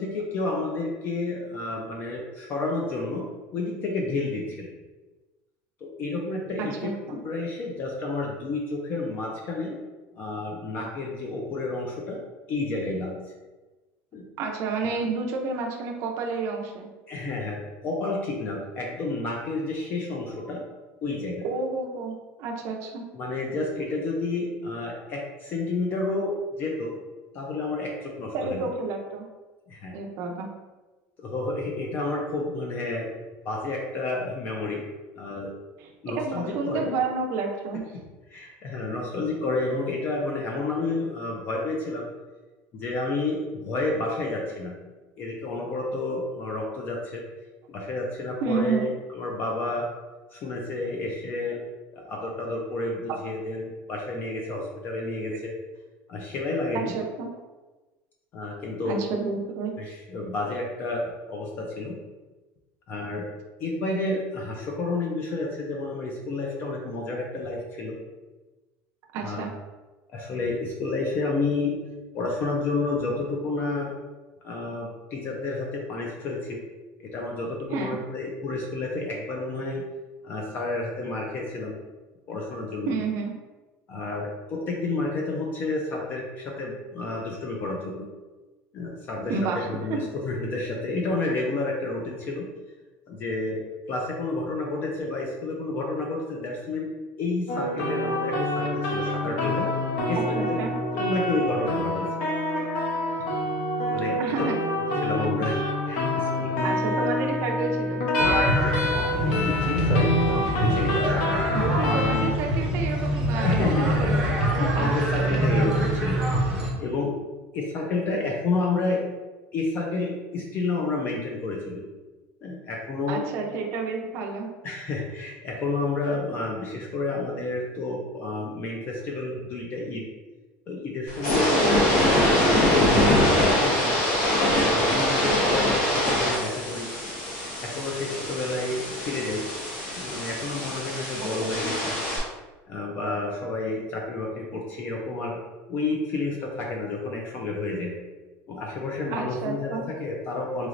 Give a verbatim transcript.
থেকে কেউ আমাদেরকে আ মানে সরানোর জন্য ওই দিক থেকে ঢিল দিচ্ছিল। তো এরকম একটা আচ্ছা। ইটের টুকরা এসে জাস্ট আমার দুই চোখের মাঝখানে আ নাকের যে উপরের অংশটা এই জায়গায় লাগছে। হুম? আচ্ছা, মানে এই দু চোখের মাঝখানে কপালের এই অংশে? হ্যাঁ, হ্যাঁ। কপাল ঠিক না। একদম নাকের যে শেষ অংশটা ওই জায়গায়। ওহোহো! আচ্ছা, আচ্ছা। মানে জাস্ট এটা যদি আ এক সেন্টিমিটারও যেত তাহলে আমার এক চোখ নষ্ট তাহলে হয়ে যেত। চোখে লাগতো। হ্যাঁ। এ বাবা! তো এ এটা আমার খুব মানে বাজে একটা মেমোরি। আ এটা নস্টালজিক শুনতে করে ভয়ানক লাগছে। হ্যাঁ, নস্টালজিক করে এবং এটা মানে এমন আমি আ ভয় পেয়েছিলাম যে আমি ভয়ে বাসায় যাচ্ছি না। এদিকে অনবরত অ রক্ত যাচ্ছে। বাসায় যাচ্ছি না। হুম, পরে হুম। আমার বাবা শুনেছে, এসে আদর-টাদর করে বুঝিয়ে দেন বাসায় নিয়ে গেছে, হসপিটালে নিয়ে গেছে। আ সেলাই লাগেনি। আচ্ছা, আচ্ছা। আ কিন্তু আচ্ছা, বুঝতে পেরেছি। বেশ বাজে একটা অবস্থা ছিল। আর এর বাইরে হাস্যকর অনেক বিষয় আছে। যেমন আমার স্কুল লাইফটা অনেক মজার একটা লাইফ ছিল। আ আচ্ছা। আসলে স্কুল লাইফে আমি পড়াশোনার জন্য যতটুকু না আ টিচারদের হাতে পানিশড হয়েছি, এটা আমার যতটুকু হ্যাঁ। মনে পড়ে পুরো স্কুল লাইফে একবার মনে হয় আ স্যারের হাতে মার খেয়েছিলাম পড়াশোনার জন্য। হুম, হুম। আর প্রত্যেকদিন মার খাইতাম হচ্ছে স্যারদের সাথে আ দুষ্টুমি করার জন্য। আ স্যারদের সাথে, বাহ! বিভিন্ন স্টুডেন্টদের সাথে। এটা অনেক রেগুলার একটা রুটিন ছিল। যে ক্লাসে কোনো ঘটনা ঘটেছে বা স্কুলে কোনো ঘটনা ঘটেছে দ্যাটস মিন এই সার্কেলের আমাদের একটা সার্কেল ছিল সাত আট জনের। এই আচ্ছা, সার্কেলের আচ্ছা। কেউ না কেউ এই ঘটনা ঘটাইছে। মানে এত ছিলাম আমরা স্কুলে। আচ্ছা, তোমাদেরই সার্কেল ছিল? জি, সরি মুছে গেছে। বলছি তোমাদের সার্কেলটাই এরকম আ ছিল ছিল। আমাদের সার্কেলটা এরকম ছিল। এবং এই সার্কেলটা এখনো আমরা এই সার্কেল স্টিল নাও আমরা মেইনটেইন করে চলি। হ্যাঁ? এখনো আচ্ছা, আচ্ছা, এটা বেশ ভালো। এখনো আমরা আ বিশেষ করে আমাদের তো আ মেইন ফেস্টিভ্যাল দুই টা ঈদ। তো ঈদের সময় দেখা করি। এখনো সেই ছোটবেলায় ফিরে যাই। মানে এখনো মনে হয় না যে বড় হয়ে গেছি। আ বা সবাই চাকরি-বাকরি করছি এরকম আর ওই ফিলিংসটা থাকে না যখন একসঙ্গে হয়ে যায়। এবং আশেপাশের আচ্ছা, মানুষজন আচ্ছা। যারা থাকে তারাও কনফি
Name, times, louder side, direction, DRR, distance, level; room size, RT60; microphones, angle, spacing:
voice 1, 0.0-3.3 3.5-4.7 5.8-6.9 7.2-9.8 10.2-12.2 12.5-13.2 14.1-14.2 17.1-17.6 17.8-20.6 21.0-21.4 23.1-27.0 27.3-28.6 29.7-30.0 31.2-33.1 33.4-34.8 35.2-35.5 36.0-36.9 38.3-42.1 42.7-44.8 45.2-47.2 47.7-49.9 50.3-51.6 51.9-55.5 56.1-56.9 58.3-59.0 59.8-61.9 62.9-63.3 63.6-68.0 69.2-69.5 70.1-71.8 72.1-73.9 74.4-76.6 77.0-79.8 80.2-81.8 82.3-82.9 83.9-88.1 88.7-92.5 93.1-96.9 97.2-99.7 100.1-100.6 100.9-102.1 103.9-104.2 105.0-106.5 109.4-110.2 110.6-111.3 113.4-116.5 116.8-117.2 117.5-119.0 119.5-121.8 122.4-123.2 124.6-130.1 130.7-131.5 132.4-134.0 134.6-136.9 137.6-139.4 139.9-142.0 142.7-145.4 145.7-148.0 148.5-150.7, left 3 dB, 30° left, 0 dB, 0.4 m, -30 dB
voice 2, 6.6-7.2 14.4-16.9 21.4-23.0 28.3-29.3 29.9-30.5 35.8-37.8 48.4-48.9 53.1-53.2 56.7-57.3 58.8-59.7 69.1-69.5 77.7-78.0 82.9-83.3 89.3-90.0 100.1-100.7 104.2-104.6 106.6-108.0 111.5-114.9 123.1-124.5 131.5-131.8 141.2-141.7 149.1-149.8, right 4 dB, 45° right, 1 dB, 0.5 m, -30 dB
sound 1, 97.5-112.3, left 1 dB, 65° left, 0.7 m, -27 dB
sound 2, 108.2-116.7, equal, 5° right, 0.7 m, -24 dB
sound 3, 131.1-142.2, left 1 dB, 80° left, 1.3 m, -24 dB
3.8 x 3.2 x 2.5 m, 1.2 s
cardioid pair, 180°, 6 cm